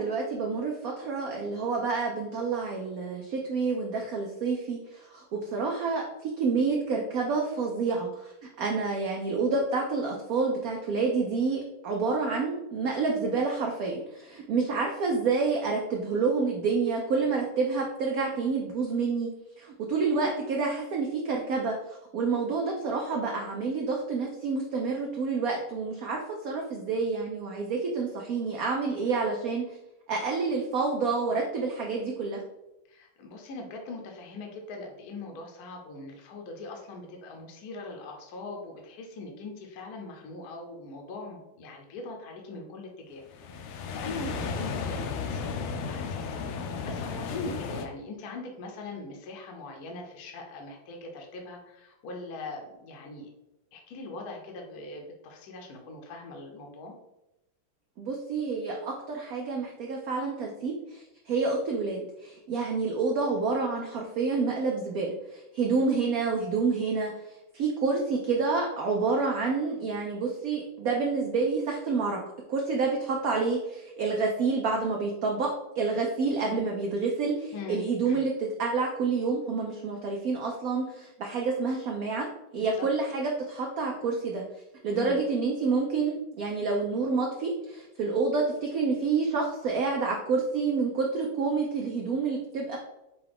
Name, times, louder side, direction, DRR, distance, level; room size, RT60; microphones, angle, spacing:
voice 1, 0.0-8.3 8.6-19.3 19.6-29.6 30.1-32.4 58.0-67.1 67.5-72.2 72.5-82.3 82.5-84.4 84.8-92.8, right 4 dB, 85° right, 0 dB, 0.7 m, -28 dB
voice 2, 32.9-53.3 53.7-56.9 77.5-78.3 82.5-82.9 85.0-85.1, left 2 dB, 65° left, 1 dB, 1.0 m, -41 dB
sound 1, 43.3-47.9, left 5 dB, 85° left, 1.4 m, -34 dB
5.6 x 2.3 x 3.4 m, 0.92 s
omnidirectional pair, 2.2 m